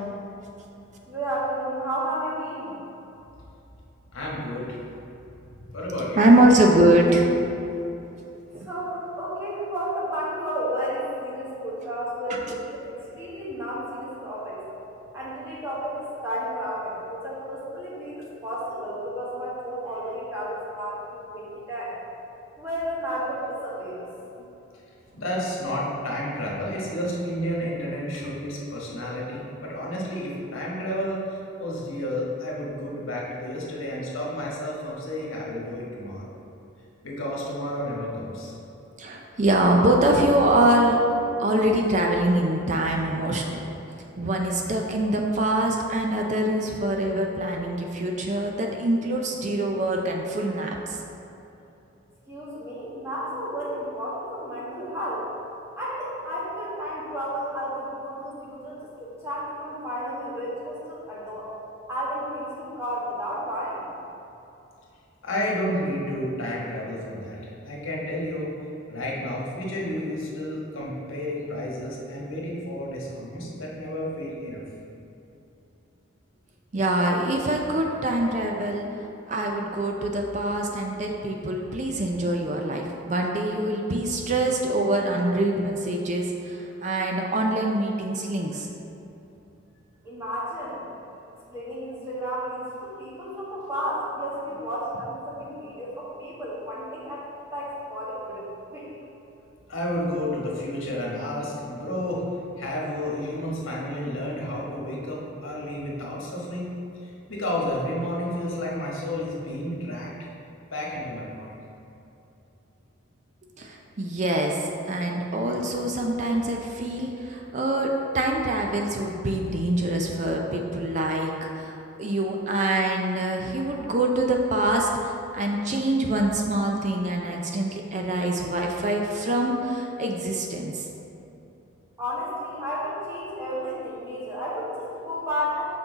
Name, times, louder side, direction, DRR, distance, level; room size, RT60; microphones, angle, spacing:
voice 1, 1.1-2.7 8.0-8.1 8.6-14.6 15.1-21.9 22.6-24.1 52.3-55.3 55.8-61.5 61.9-63.8 90.0-90.8 91.5-99.0 132.0-135.6, equal, 15° right, -8 dB, 1.4 m, -32 dB
voice 2, 4.1-4.8 5.7-6.2 25.1-36.2 37.0-38.6 65.2-68.5 68.9-74.6 99.7-102.3 102.6-106.7 107.0-110.3 110.7-111.6, left 1 dB, 75° left, -4 dB, 1.3 m, -31 dB
voice 3, 6.2-7.3 8.5-8.7 12.3-12.4 39.0-41.0 41.4-43.6 44.2-51.0 76.7-78.9 79.3-88.7 113.6-130.9, right 1 dB, 35° right, 1 dB, 0.4 m, -24 dB
6.0 x 5.3 x 3.9 m, 2.9 s
head